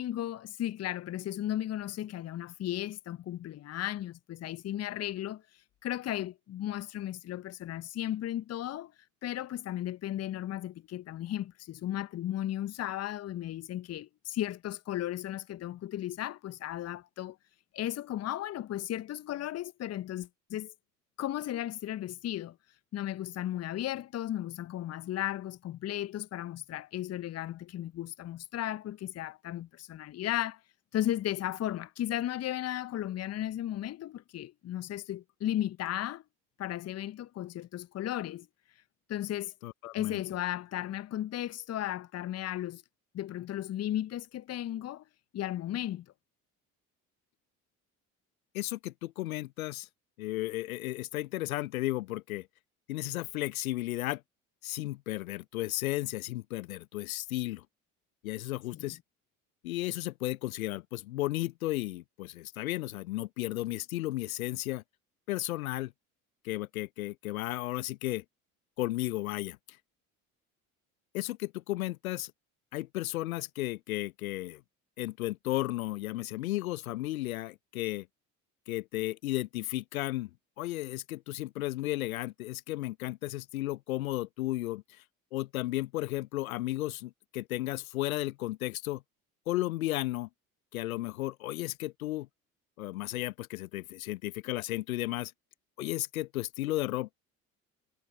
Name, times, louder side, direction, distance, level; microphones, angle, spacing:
voice 1, 0.0-5.4 5.8-8.9 9.2-17.4 17.7-20.7 21.2-22.6 22.9-30.6 30.9-36.2 36.6-38.5 39.1-39.5 39.9-42.8 43.1-45.0 45.3-46.1 58.7-59.0, left 12 dB, 35° left, 1.0 m, -35 dB
voice 2, 39.6-40.2 48.5-49.9 50.2-52.5 52.9-54.2 54.6-57.6 58.2-59.0 59.6-64.8 65.3-65.9 66.4-68.2 68.8-69.6 71.1-72.3 72.7-74.6 75.0-78.1 78.7-80.3 80.6-85.0 85.3-89.0 89.5-90.3 90.7-92.3 92.8-95.3 95.8-97.2, left 17 dB, 70° left, 1.0 m, -34 dB
figure-of-eight pair, 60°, 43 cm